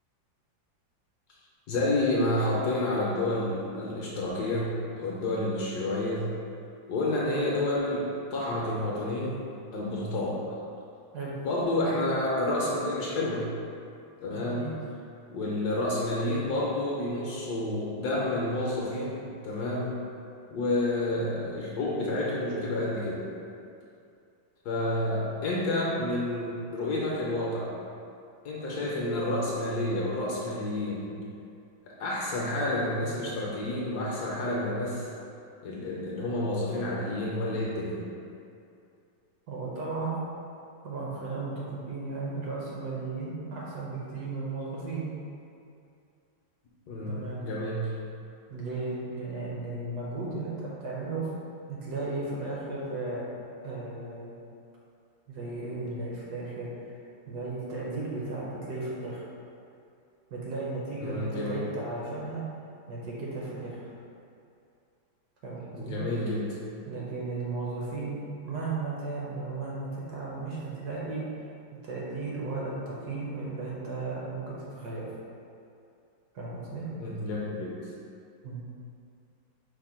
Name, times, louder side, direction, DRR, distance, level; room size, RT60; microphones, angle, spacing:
voice 1, 1.7-6.3 6.9-9.4 9.7-10.6 11.4-13.5 14.2-14.8 15.3-20.0 20.5-23.3 24.6-27.7 28.4-31.1 31.8-35.1 35.6-38.0 46.9-47.9 61.0-61.6 65.7-66.6 77.0-77.7, left 1 dB, 70° left, -5 dB, 1.0 m, -29 dB
voice 2, 14.3-14.7 39.5-40.2 40.8-45.1 47.1-47.4 48.5-51.3 51.7-53.2 53.6-54.4 55.3-57.0 57.3-59.3 60.3-62.4 62.9-63.9 65.4-66.0 66.9-71.3 71.8-75.1 76.3-76.9 78.4-78.6, right 3 dB, 65° right, -5 dB, 1.2 m, -35 dB
4.9 x 2.1 x 4.2 m, 2.5 s
omnidirectional pair, 2.0 m